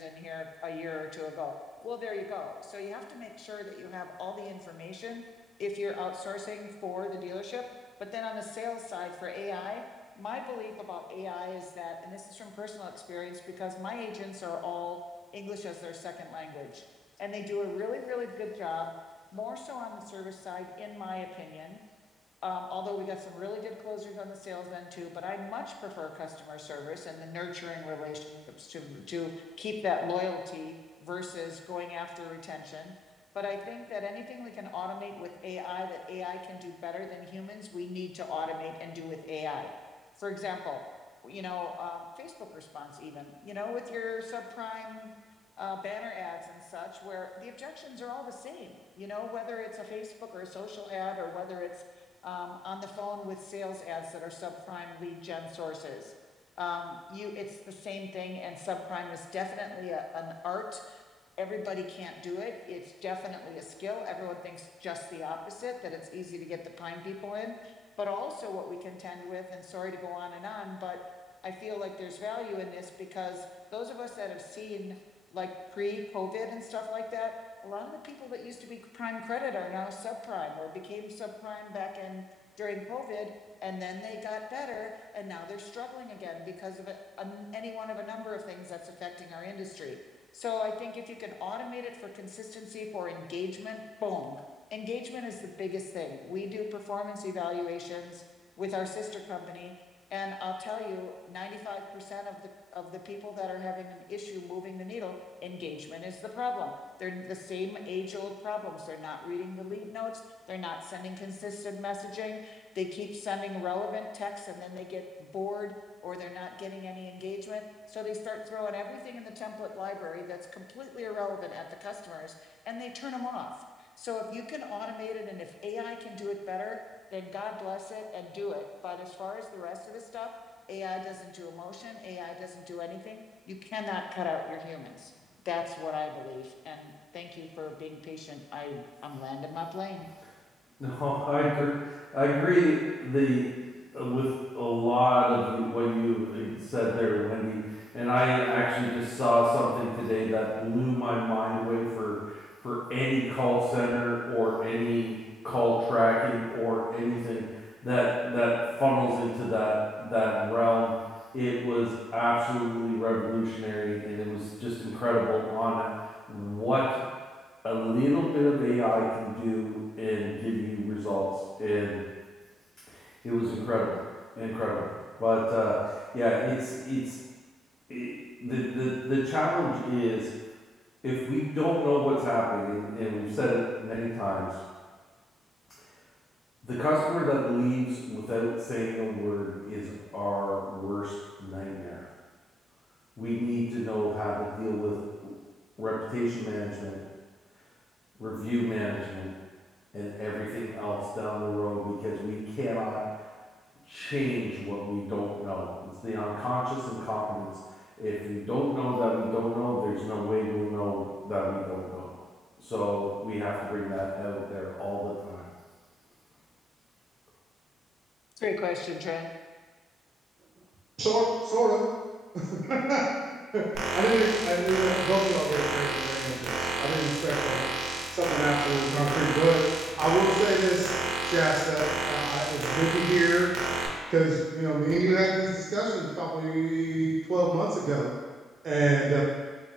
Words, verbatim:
in here a year or two ago. Well, there you go. So you have to make sure that you have all the information if you're outsourcing for the dealership. But then on the sales side for A I, my belief about A I is that, and this is from personal experience, because my agents are all English as their second language, and they do a really, really good job, more so on the service side, in my opinion. Um, although we got some really good closers on the sales end too, but I much prefer customer service and the nurturing relationships to, to keep that loyalty versus going after retention. But I think that anything we can automate with A I that A I can do better than humans, we need to automate and do with A I. For example, you know, uh, Facebook response even, you know, with your subprime uh, banner ads and such, where the objections are all the same, you know, whether it's a Facebook or a social ad or whether it's Um, on the phone with sales ads that are subprime lead gen sources. Um, you, it's the same thing, and subprime is definitely a, an art. Everybody can't do it. It's definitely a skill. Everyone thinks just the opposite, that it's easy to get the prime people in. But also what we contend with, and sorry to go on and on, but I feel like there's value in this because those of us that have seen like pre-COVID and stuff like that, a lot of the people that used to be prime credit are now subprime or became subprime back in during COVID, and then they got better, and now they're struggling again because of a, a, any one of a number of things that's affecting our industry. So I think if you can automate it for consistency, for engagement, boom. Engagement is the biggest thing. We do performance evaluations with our sister company, and I'll tell you, ninety-five percent of the of the people that are having an issue moving the needle, engagement is the problem. They're the same age-old problems. They're not reading the lead notes. They're not sending consistent messaging. They keep sending relevant texts and then they get bored or they're not getting any engagement. So they start throwing everything in the template library that's completely irrelevant at the customers and they turn them off. So if you can automate it and if A I can do it better, then God bless it and do it. But as far as the rest of the stuff, A I doesn't do emotion, A I doesn't do anything. You cannot cut out your humans. That's what I believe. And thank you for being patient. I, I'm landing my plane. No, I agree. I agree the, with a lot of what you said there, Wendy. And I actually just saw something today that blew my mind away for, for any call center or any call tracking or anything that that funnels into that that realm. It was absolutely revolutionary, and it was just incredible on what a little bit of A I can do and give you results, and it was incredible, incredible. But uh, yeah, it's it's it, the the the challenge is if we don't know what's happening, and we've said it many times. The customer that leaves without saying a word is our worst nightmare. We need to know how to deal with reputation management, review management, and everything else down the road because we cannot change what we don't know. It's the unconscious incompetence. If we don't know that we don't know, there's no way we'll know that we don't know. So we have to bring that out there all the time. Great question, Trent. Sort, sort of. I didn't, I didn't go through all the information. I didn't expect that. Something afterwards not pretty good. I will say this, Shasta, uh, it's good to hear, because, you know, me and you had these discussions probably twelve months ago, and uh,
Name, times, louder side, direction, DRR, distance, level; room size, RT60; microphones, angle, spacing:
voice 1, 0.0-1.5 1.8-5.2 5.6-7.6 8.0-9.8 10.2-15.0 15.3-16.8 17.2-18.9 19.3-21.8 22.4-32.9 33.3-39.7 40.2-40.8 41.2-45.1 45.6-51.7 52.2-56.1 56.6-61.0 61.4-71.0 71.4-73.5 73.7-75.0 75.3-77.3 77.6-82.2 82.6-83.3 83.6-90.0 90.3-94.4 94.7-98.2 98.6-99.7 100.1-102.4 102.7-105.1 105.4-106.7 107.0-110.1 110.5-115.7 116.0-117.6 117.9-123.5 123.8-126.8 127.1-130.3 130.7-135.1 135.5-140.1 218.4-219.3, left 5 dB, 65° left, 5 dB, 0.3 m, -38 dB
voice 2, 140.8-143.5 143.9-155.2 155.4-160.9 161.3-165.9 166.3-167.0 167.6-172.0 172.9-174.0 174.4-174.9 175.2-177.1 177.9-180.3 181.0-184.5 186.6-191.1 191.4-192.0 193.2-195.3 195.8-197.0 198.2-199.3 199.9-203.0 203.9-207.5 208.0-212.1 212.6-215.5, left 1 dB, 35° left, -7 dB, 0.7 m, -29 dB
voice 3, 221.0-221.8 222.3-223.6 223.9-227.6 228.1-229.6 230.0-230.9 231.2-233.5 234.1-238.1 238.6-239.2, right 2 dB, 40° right, -4 dB, 0.6 m, -26 dB
sound 1, 223.7-233.9, right 3 dB, 90° right, 0.5 m, -31 dB
4.9 x 2.5 x 2.7 m, 1.4 s
cardioid pair, 140°, 0 cm